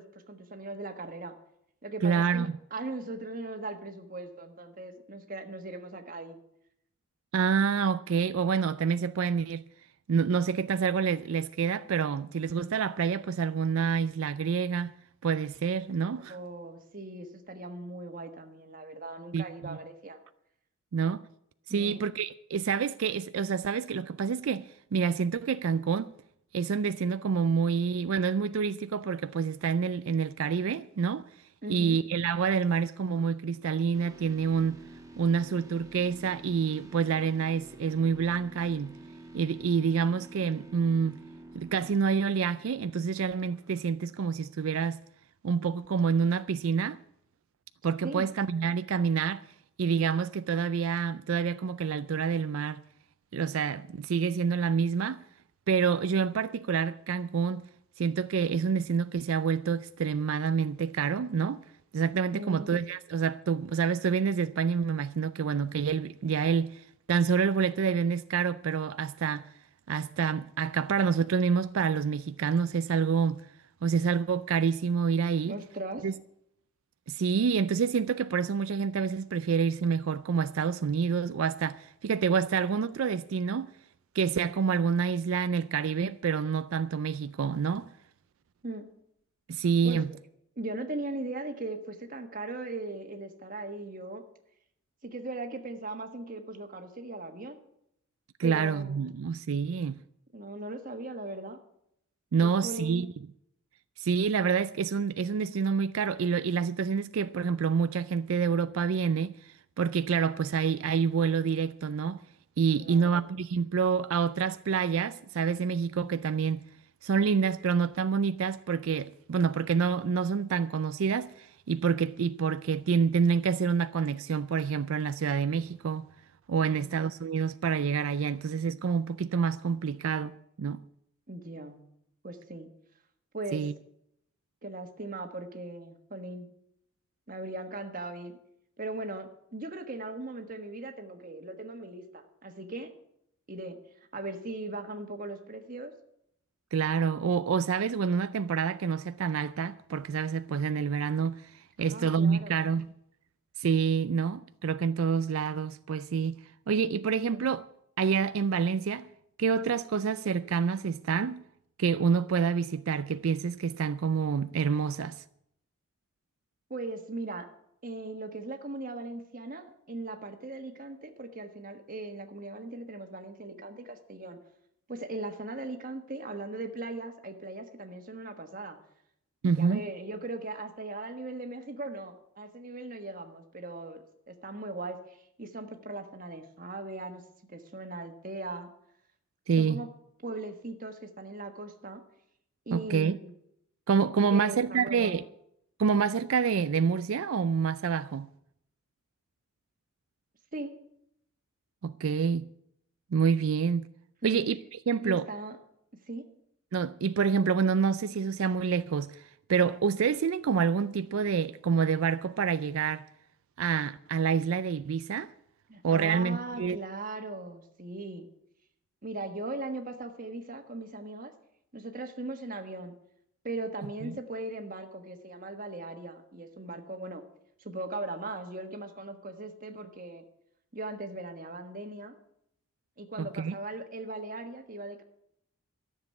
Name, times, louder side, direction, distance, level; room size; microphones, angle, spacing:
voice 1, 0.0-1.3 1.8-6.4 16.2-20.2 21.7-22.0 31.6-32.0 48.0-48.3 62.3-62.7 75.5-76.0 88.6-88.9 89.8-90.0 90.6-94.2 95.0-97.6 98.4-99.1 100.3-101.6 102.4-103.1 112.8-113.2 126.6-126.9 131.3-131.8 132.2-132.7 133.3-133.6 134.6-136.5 137.3-138.4 138.8-142.9 143.5-143.8 144.1-145.9 151.8-152.6 157.3-157.5 166.7-167.5 167.8-174.4 174.9-178.8 179.6-187.2 187.5-188.7 189.6-189.9 190.2-192.0 192.7-193.3 194.3-195.2 200.5-200.7 204.2-204.4 205.0-205.6 206.1-206.2 215.7-218.3 219.0-221.3 221.7-223.0 223.4-227.2 227.6-230.2 230.7-232.1 233.0-235.0, right 2 dB, 40° right, 1.5 m, -39 dB
voice 2, 2.0-2.6 7.3-9.6 10.1-14.9 15.2-16.3 19.3-19.8 20.9-21.2 21.7-26.1 26.5-31.3 31.7-34.8 35.2-39.0 39.3-41.2 41.5-45.0 45.4-47.0 47.8-49.4 49.8-52.8 53.3-55.2 55.7-57.7 58.0-61.6 61.9-69.5 69.9-73.4 73.8-75.5 76.0-76.1 77.1-83.7 84.1-87.9 89.5-90.1 98.4-100.0 102.3-103.1 104.0-112.2 112.6-116.6 117.0-126.1 126.5-130.8 133.5-133.7 146.7-152.9 153.6-156.4 156.7-157.7 158.0-159.1 159.4-161.4 161.8-165.2 179.4-179.8 189.5-189.8 192.7-193.2 193.9-195.2 195.8-198.3 201.8-202.5 203.1-203.9 204.2-204.6 204.9-205.3 206.7-209.2 209.5-213.0 213.6-215.3 215.8-216.8 224.0-224.1 233.2-233.5, right 6 dB, 90° right, 0.4 m, -27 dB
sound 1, 33.9-43.9, right 2 dB, 15° right, 1.2 m, -50 dB
13.5 x 7.3 x 9.4 m
head